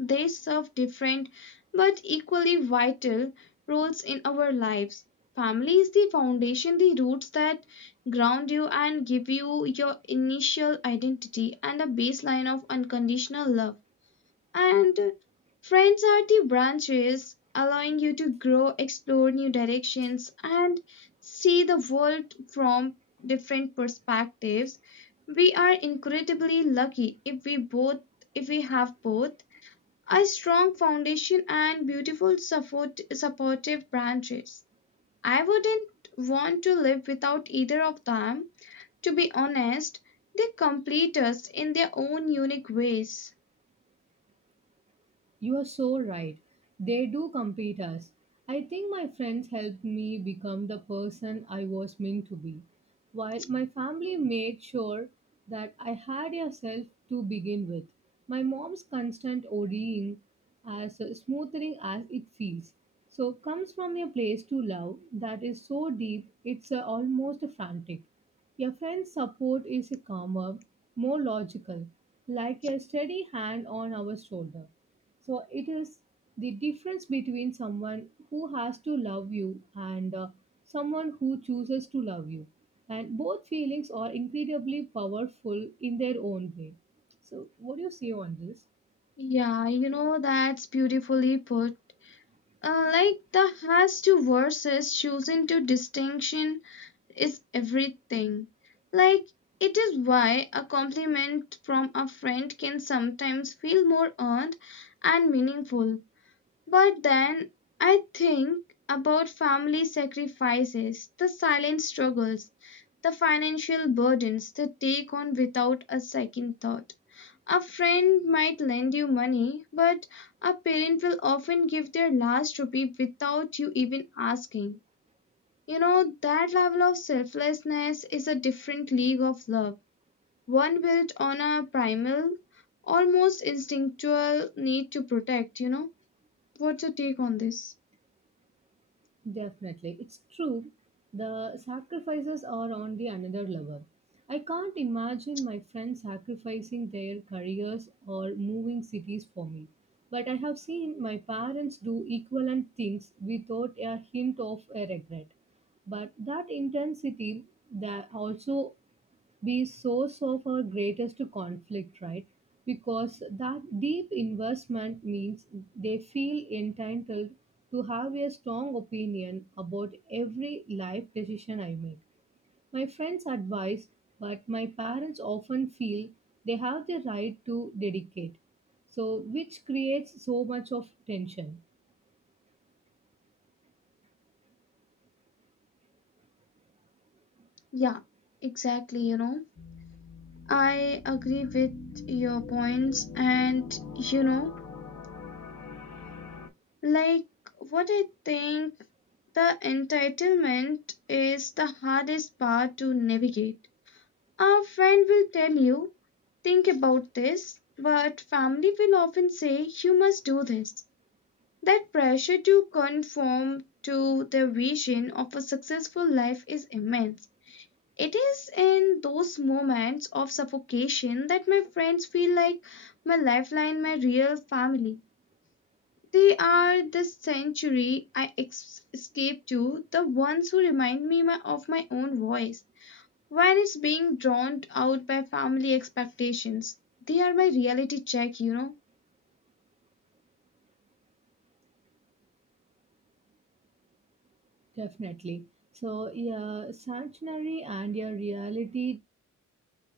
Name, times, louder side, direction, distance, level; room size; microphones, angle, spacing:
voice 1, 0.0-3.3 3.7-5.0 5.4-13.7 14.5-15.1 15.6-17.2 17.5-20.8 21.3-22.2 22.5-22.9 23.2-28.0 28.4-29.3 30.1-34.6 35.2-35.9 36.2-39.9 40.3-43.3 89.2-91.7 92.6-96.9 97.2-98.5 98.9-99.2 99.6-101.4 101.7-106.0 106.7-107.4 107.8-108.6 108.9-112.4 112.6-116.8 117.2-124.8 125.7-129.7 130.5-132.4 132.9-135.9 136.6-137.7 187.7-188.0 188.4-189.4 190.5-191.7 192.1-194.5 196.8-197.2 197.7-198.7 199.4-200.8 201.1-203.5 204.4-205.9 206.4-207.5 207.8-210.7 211.6-217.2 217.5-217.6 218.0-225.0 226.1-233.0 233.3-236.7 237.1-238.7, left 6 dB, 40° left, 0.6 m, -26 dB
voice 2, 45.4-46.4 46.8-48.1 48.5-52.6 53.1-55.1 55.5-57.8 58.3-60.2 60.6-62.6 63.2-68.0 68.6-70.6 71.0-71.9 72.3-74.7 75.3-75.9 76.4-80.4 80.7-82.5 82.9-86.8 87.3-88.6 139.2-140.7 141.1-143.8 144.3-149.7 150.1-155.2 155.9-157.4 157.7-158.7 159.4-162.3 162.7-167.3 167.7-172.0 172.7-173.9 174.2-176.1 176.4-178.3 179.0-181.6 244.8-245.5 245.8-249.0, right 4 dB, 20° right, 0.4 m, -33 dB
sound 1, 189.6-196.5, left 4 dB, 60° left, 1.0 m, -42 dB
5.1 x 4.1 x 2.3 m
wide cardioid pair, 150°, 31 cm